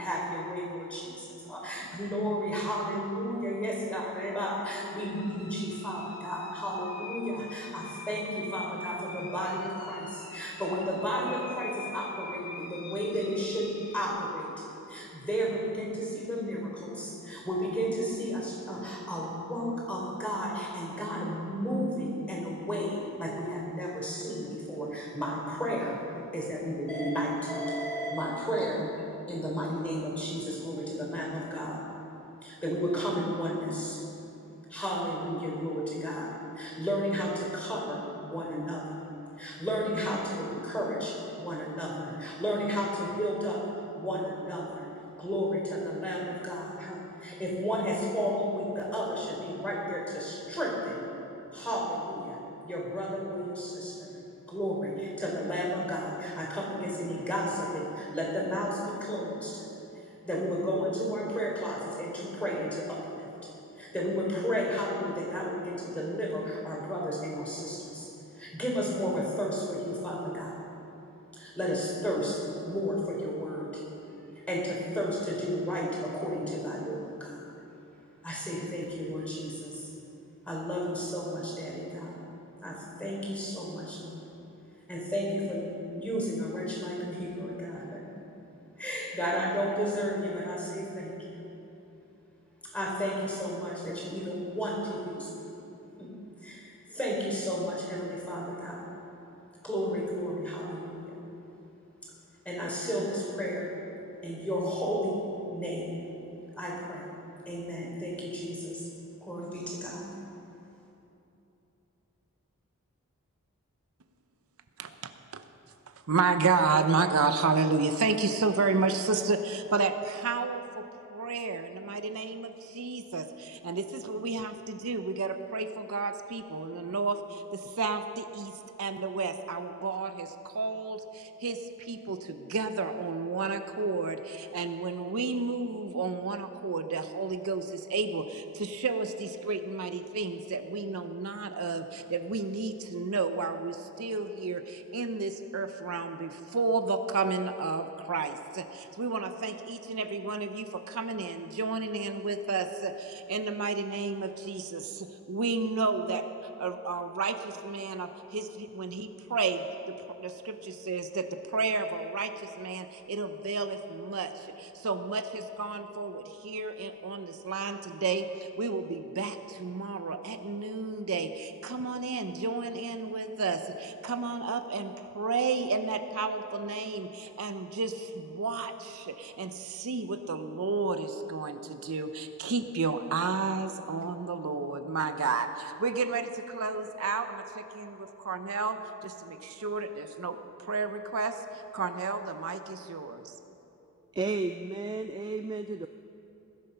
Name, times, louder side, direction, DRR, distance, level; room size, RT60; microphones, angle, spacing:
voice 1, 0.0-14.5 14.9-26.0 26.3-28.9 29.3-31.8 32.4-34.0 34.7-39.0 39.4-43.6 43.9-44.9 45.2-51.0 51.5-52.4 52.7-54.2 54.5-59.6 60.2-63.3 63.8-68.1 68.4-70.6 71.4-73.9 74.5-77.5 78.2-79.9 80.5-82.2 82.6-84.3 84.9-88.0 88.8-91.4 92.6-95.5 96.0-96.1 96.4-98.9 99.6-101.2 102.4-103.7 104.2-105.2 105.5-106.0 106.6-107.2 107.5-108.8 109.2-110.2, equal, 5° left, -3 dB, 3.9 m, -33 dB
High Pitched Mandrake, 5.1-14.1, left 2 dB, 80° left, 2.6 m, -44 dB
voice 2, 114.8-115.4 116.1-120.8 121.1-128.5 128.8-156.2 156.6-168.3 168.6-190.4 190.7-191.4 191.7-193.3, right 4 dB, 75° right, 9 dB, 0.7 m, -31 dB
voice 3, 194.1-195.9, right 3 dB, 20° right, 9 dB, 0.3 m, -33 dB
20.0 x 12.5 x 5.7 m, 3.0 s
head